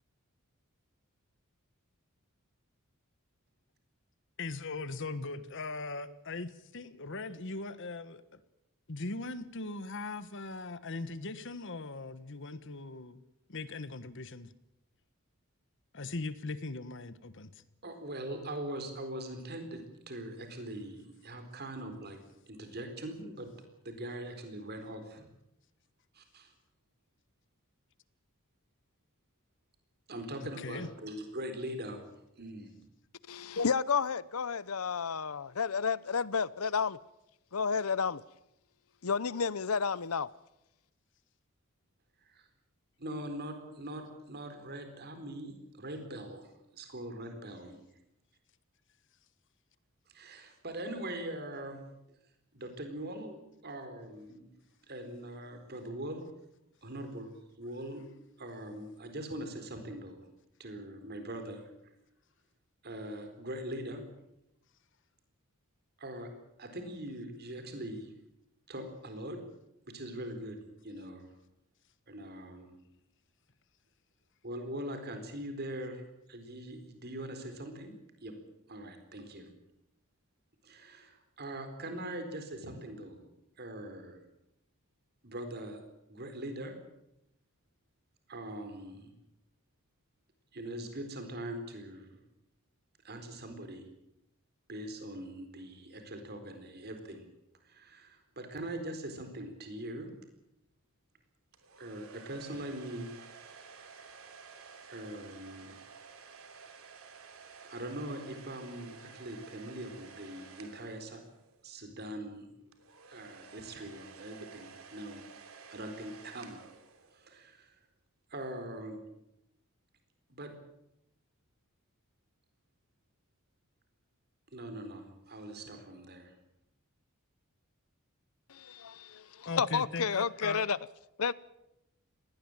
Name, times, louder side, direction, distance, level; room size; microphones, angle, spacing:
voice 1, 4.4-8.4 8.9-13.2 13.5-14.5 15.9-17.5 30.6-30.9 129.4-130.6, left 3 dB, 60° left, 1.4 m, -39 dB
voice 2, 17.8-22.2 22.5-23.5 23.8-25.3 26.1-26.5 30.1-32.0 32.4-32.7 42.3-42.5 43.0-47.8 50.1-51.8 52.5-53.3 53.6-54.5 54.9-56.2 56.8-58.0 58.4-60.2 60.6-61.7 62.8-64.0 66.0-66.3 66.6-68.1 68.7-69.4 69.9-70.6 70.8-71.3 72.1-72.7 74.4-76.0 76.3-77.9 78.2-78.3 78.7-79.5 80.6-83.3 83.6-84.2 85.2-85.8 86.1-86.7 88.3-89.1 90.5-92.2 93.0-93.8 94.7-97.2 97.6-100.1 101.8-103.1 104.9-105.7 107.7-111.2 111.6-112.5 113.1-115.2 115.7-116.6 117.1-117.8 118.3-119.0 120.3-120.5 124.5-126.3, right 1 dB, 50° right, 4.2 m, -42 dB
voice 3, 33.3-37.0 37.5-38.2 39.0-40.3 128.5-130.8 131.2-131.3, left 5 dB, 80° left, 0.8 m, -31 dB
sound 1, 101.5-111.7 112.7-117.4, right 5 dB, 75° right, 3.0 m, -53 dB
20.5 x 17.5 x 9.0 m
head